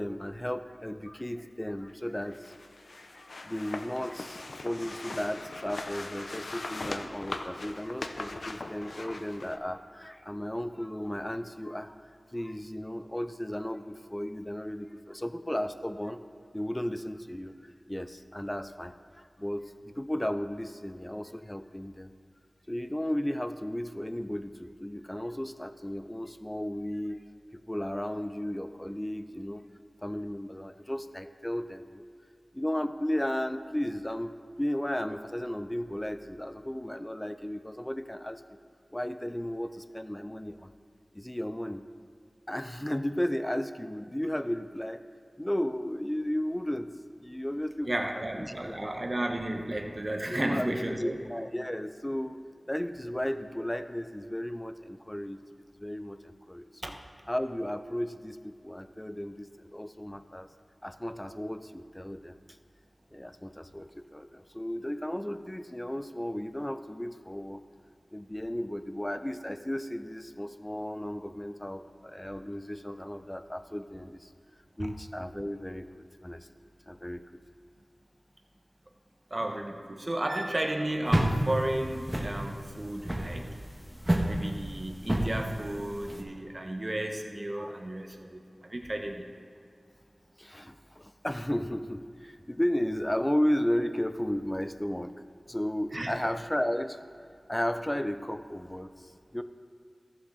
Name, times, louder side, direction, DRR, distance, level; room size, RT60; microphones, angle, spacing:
voice 1, 0.0-2.6 3.1-12.0 12.3-16.2 16.5-22.1 22.7-27.2 27.7-29.6 30.0-32.1 32.5-38.4 38.9-40.7 41.1-41.8 42.5-45.0 45.4-46.9 47.2-48.9 50.3-52.4 52.7-55.4 55.8-57.0 57.3-60.5 60.8-62.4 63.1-67.6 68.1-74.3 74.8-76.5 76.9-77.3 87.6-87.7 90.4-97.0 97.5-99.4, equal, 15° left, 10 dB, 0.5 m, -34 dB
sound 1, 2.3-9.6, left 2 dB, 85° left, 0.5 m, -40 dB
voice 2, 47.9-51.2 56.8-56.9 74.8-74.9 79.3-83.5 84.2-89.3 95.9-96.1, right 1 dB, 45° right, 4 dB, 1.0 m, -33 dB
sound 2, 81.1-86.2, right 1 dB, 20° right, 1.2 m, -30 dB
14.0 x 7.2 x 3.8 m, 2.4 s
wide cardioid pair, 55°, 0 cm